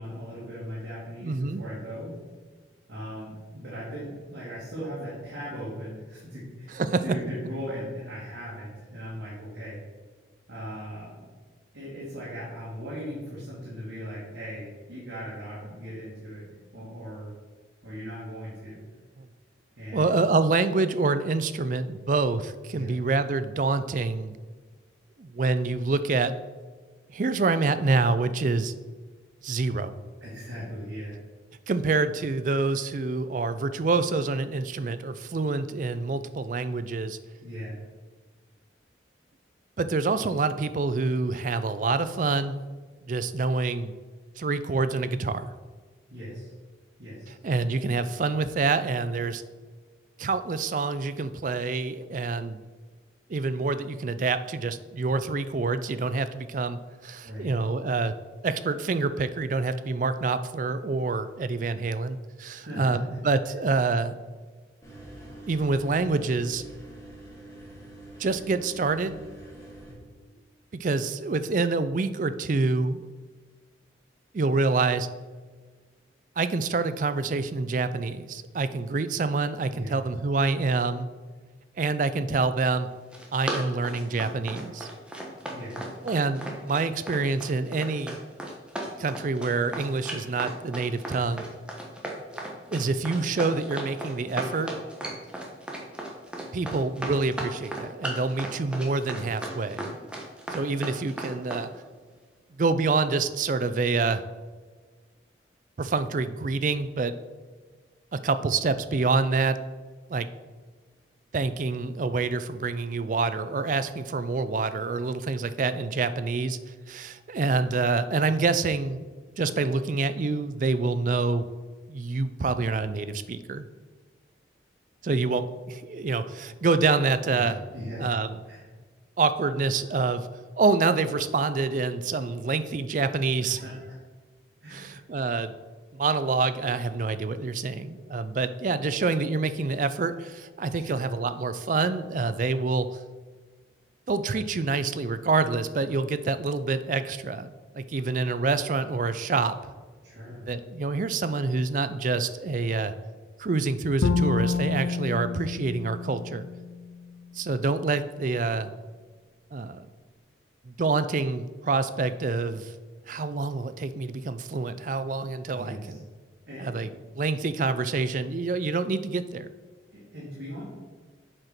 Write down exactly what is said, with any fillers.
a little bit of my Japanese Mhm. before I go. Um, but I've been like, I still have that tab open to to enroll, and and I haven't, and I'm like, "Okay." Um, it it's like I I'm waiting for something to be like, "Hey, you gotta go get into it, or or or you're not going to." Well, And a a language or an instrument, both, can yeah. be rather daunting when you look at, "Here's where I'm at now," which is zero, Exactly, yeah. compared to those who are virtuosos on an instrument or fluent in multiple languages. Yeah. But there's also a lot of people who have a lot of fun just knowing three chords on a guitar, Yes. Yes. and you can have fun with that, and there's countless songs you can play and even more that you can adapt to just your three chords. You don't have to become, you Right. know, uh, expert finger picker. You don't have to be Mark Knopfler or Eddie Van Halen. Uh, but uh, even with languages, just get started because within a week or two, you'll realize I can start a conversation in Japanese. I can greet someone, I can tell Yeah. them who I am, and I can tell them I am learning Japanese. Yeah. And my experience in any country where English is not the native tongue is if you show that you're making the effort, people really appreciate that, and they'll meet you more than halfway. So even if you can uh, go beyond just sort of a uh, perfunctory greeting, but a couple steps beyond that, like thanking a waiter for bringing you water or asking for more water or little things like that in Japanese. And uh, and I'm guessing just by looking at you, they will know you probably are not a native speaker. So you won't, you know, go down that uh, Yeah. uh, awkwardness of, oh, now they've responded in some lengthy Japanese uh, monologue. I have no idea what they're saying. Uh, but yeah, just showing that you're making the effort. I think you'll have a lot more fun. Uh, they will, they'll treat you nicely regardless, but you'll get that little bit extra, like even in a restaurant or a shop, Sure. that, you know, here's someone who's not just a uh, cruising through as a tourist. They actually are appreciating our culture. So don't let the uh, uh, daunting prospect of how long will it take me to become fluent? How long until I can Yes. And have a lengthy conversation? You know, you don't need to get there. and to be honest.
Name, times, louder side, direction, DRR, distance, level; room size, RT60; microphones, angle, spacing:
voice 1, 0.0-2.1 2.9-9.8 10.5-11.3 11.7-17.3 17.8-18.8 19.8-20.2 22.7-23.0 30.2-31.2 37.4-37.8 46.1-46.5 47.0-47.3 57.2-57.5 62.5-63.2 79.7-80.0 85.5-85.9 127.3-128.1 128.5-128.7 133.4-134.0 134.6-135.0 140.8-141.0 150.0-150.5 165.5-166.0 166.5-166.9 169.9-170.6, equal, 80° right, -8 dB, 2.6 m, -38 dB
voice 2, 1.2-1.6 6.8-7.0 19.2-19.3 19.9-24.4 25.2-26.4 27.1-28.7 29.4-30.0 31.7-37.2 39.8-42.6 43.0-43.9 44.4-45.5 47.4-49.4 50.2-52.6 53.3-58.1 58.4-64.1 65.5-66.6 68.2-69.2 70.7-73.1 74.3-75.1 76.4-81.1 81.8-82.9 83.3-84.9 86.0-88.2 89.0-91.4 92.7-94.7 96.5-99.9 100.5-101.7 102.5-104.2 105.8-107.2 108.1-109.6 110.1-110.3 111.3-116.6 116.9-119.0 119.4-121.4 121.9-123.7 125.0-127.6 128.0-128.4 129.2-130.3 130.6-133.6 134.7-135.5 135.9-143.0 144.1-149.7 150.5-152.9 153.4-156.5 157.4-158.7 159.5-159.9 160.7-162.7 163.1-166.0 166.6-166.9 167.1-169.5, right 3 dB, 45° right, 13 dB, 0.4 m, -27 dB
sound 1, 64.8-69.9, right 1 dB, 15° left, 1.8 m, -45 dB
Run, 82.9-101.6, right 1 dB, 5° right, 1.0 m, -35 dB
Bowed string instrument, 154.0-157.1, left 5 dB, 85° left, 0.5 m, -28 dB
7.6 x 4.9 x 5.9 m, 1.4 s
head